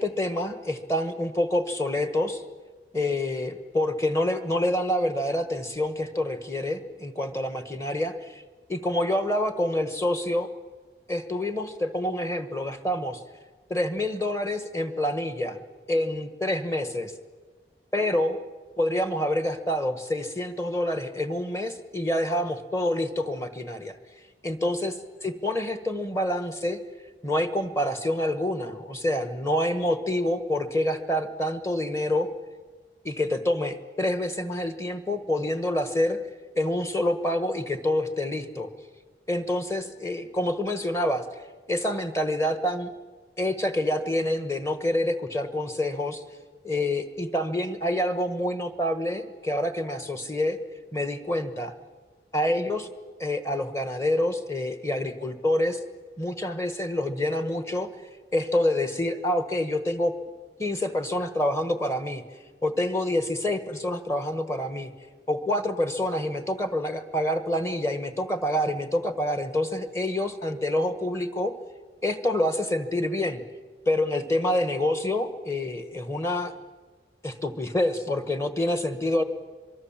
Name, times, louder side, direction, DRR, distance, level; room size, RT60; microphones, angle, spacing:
voice 1, 0.0-2.4 2.9-8.4 8.7-10.5 11.1-13.2 13.7-15.6 15.9-17.1 17.9-18.4 18.8-24.0 24.4-24.9 25.2-26.8 27.2-32.3 33.0-36.2 36.5-38.7 39.3-41.2 41.7-42.9 43.4-46.2 46.6-50.6 50.9-51.7 52.3-52.9 53.2-55.8 56.2-57.9 58.3-60.1 60.6-62.2 62.6-64.9 65.3-71.5 72.0-73.4 73.8-76.5 77.2-79.2, left 1 dB, 15° left, 9 dB, 1.4 m, -27 dB
24.0 x 23.5 x 7.4 m, 1.4 s
head